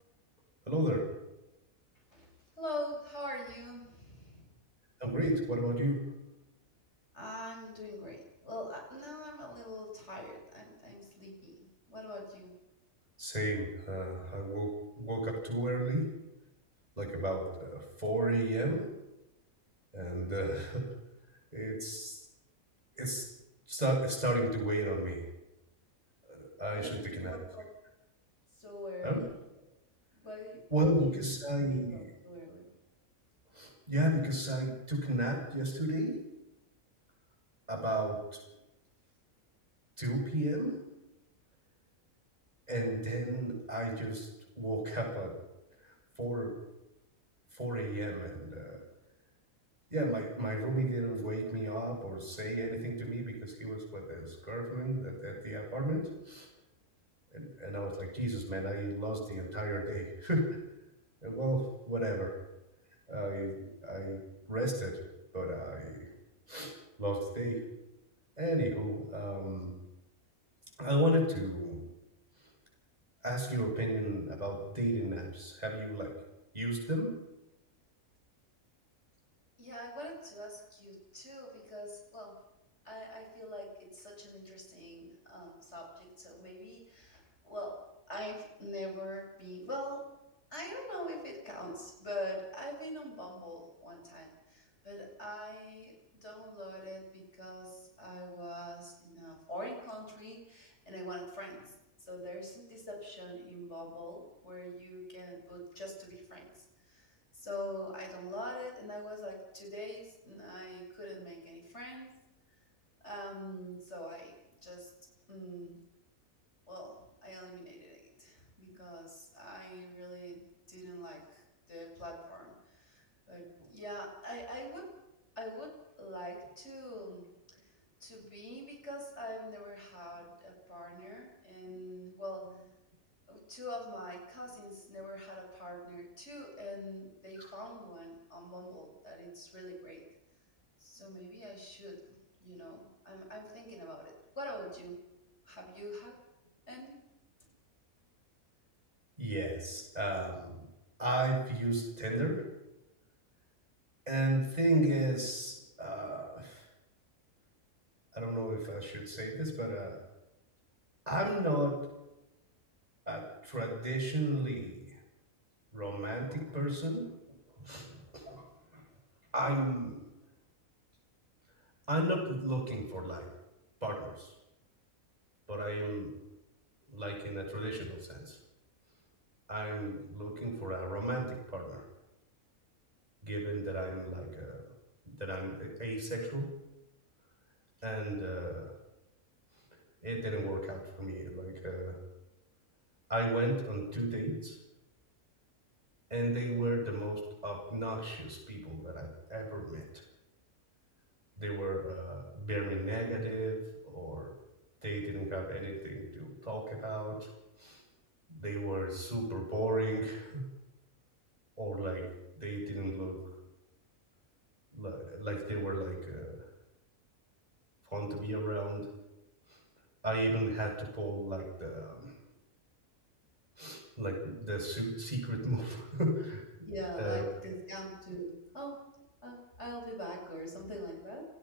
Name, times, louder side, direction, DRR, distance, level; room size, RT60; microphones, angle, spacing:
voice 1, 0.7-1.1 5.0-6.1 13.2-16.1 17.0-18.9 19.9-20.9 21.5-22.3 23.0-23.3 23.7-25.3 26.3-27.4 29.0-29.2 30.7-32.1 33.5-36.2 37.7-38.4 40.0-40.8 42.7-44.3 44.5-45.3 45.8-46.6 47.5-48.8 49.9-56.5 57.3-60.6 61.2-62.4 63.1-64.2 64.5-65.0 65.3-66.1 66.5-66.7 67.0-67.7 68.4-69.7 70.8-71.8 72.4-72.5 73.2-76.1 76.5-77.2 137.4-137.5 149.2-150.7 151.0-152.5 154.1-156.7 158.1-160.0 161.1-161.9 163.1-165.0 165.7-168.5 168.7-168.8 169.3-170.1 171.9-173.3 173.8-174.3 175.5-176.1 176.9-178.4 179.5-181.8 183.2-184.6 185.1-186.5 187.8-188.7 190.0-192.0 193.1-194.6 196.1-200.0 201.4-204.3 204.8-207.3 207.6-207.8 208.3-210.5 211.6-212.1 212.4-213.2 214.7-216.4 217.8-218.9 219.5-219.6 220.0-222.2 223.6-226.7 227.0-227.2, right 1 dB, 25° right, 0 dB, 8.3 m, -34 dB
voice 2, 2.6-4.5 7.1-12.5 26.7-27.7 28.5-29.3 30.2-31.3 31.6-32.7 79.6-82.4 82.8-87.8 88.1-90.0 90.5-112.1 113.0-114.4 114.6-114.9 115.3-115.8 116.7-120.4 120.7-124.9 125.4-125.7 126.0-127.7 128.0-132.4 133.3-140.0 140.8-142.0 142.4-145.0 145.4-146.2 146.7-146.9 226.6-228.8 229.2-231.3, equal, 50° left, 0 dB, 7.8 m, -44 dB
30.0 x 20.5 x 6.1 m, 0.92 s
omnidirectional pair, 1.5 m